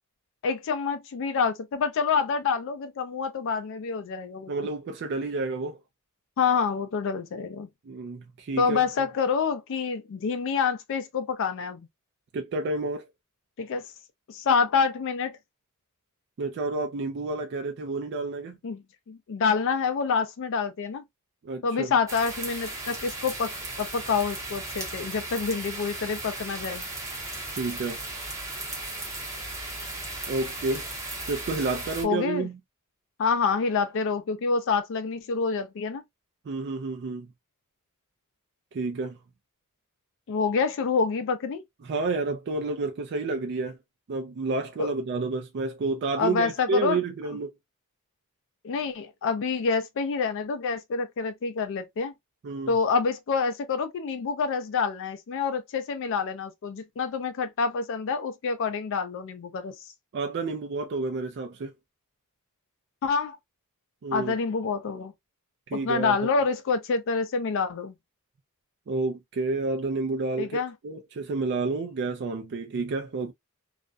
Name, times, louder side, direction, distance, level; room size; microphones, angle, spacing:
voice 1, 0.4-4.5 6.4-7.7 8.6-11.8 13.6-13.9 14.3-15.4 18.6-18.8 19.1-21.0 21.6-26.8 32.0-32.5 33.2-36.0 40.3-41.6 44.8-44.9 46.2-47.0 48.6-52.1 52.7-59.7 63.0-63.4 64.1-65.1 65.7-67.9 70.4-70.7, left 5 dB, 60° left, 0.4 m, -27 dB
voice 2, 4.5-5.8 7.8-8.8 12.3-13.1 16.4-18.6 21.4-21.9 27.5-28.0 30.3-30.8 31.3-32.6 36.5-37.3 38.7-39.2 41.8-43.8 44.1-47.5 52.4-52.7 60.1-61.7 64.0-64.3 65.7-66.2 68.9-73.3, right 3 dB, 50° right, 0.4 m, -30 dB
sound 1, 22.1-32.1, right 2 dB, 15° right, 0.7 m, -36 dB
2.4 x 2.1 x 2.4 m
head